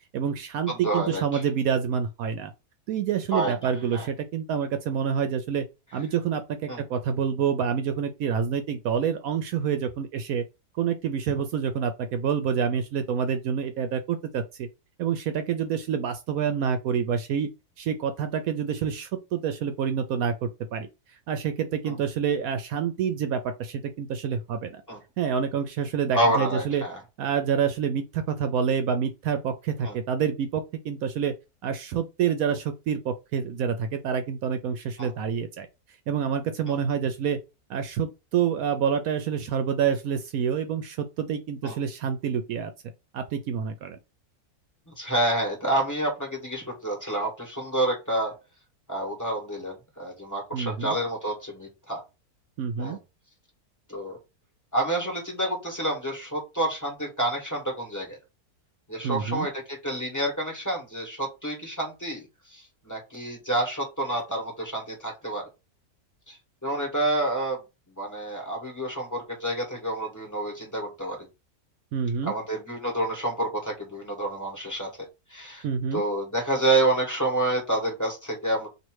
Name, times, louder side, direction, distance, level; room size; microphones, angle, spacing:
voice 1, 0.1-2.5 2.9-5.6 5.9-10.4 10.8-14.7 15.0-17.5 17.8-20.9 21.3-24.8 25.2-26.8 27.2-31.3 31.6-35.7 36.1-37.4 37.7-42.7 43.1-44.0 50.5-51.0 52.6-53.0 59.0-59.5 71.9-72.3 75.6-76.0, right 7 dB, 70° right, 1.0 m, -27 dB
voice 2, 0.7-1.4 3.3-4.1 6.7-6.8 21.8-22.0 24.9-25.0 26.1-27.0 29.8-30.0 35.0-35.1 36.7-36.8 41.6-41.8 45.0-48.3 48.9-52.0 52.8-53.0 53.9-54.2 54.7-58.2 58.9-65.4 66.3-67.6 68.0-71.2 72.2-74.9 75.3-75.7 75.9-78.7, right 1 dB, 10° left, 1.6 m, -28 dB
3.1 x 2.8 x 4.5 m
omnidirectional pair, 1.6 m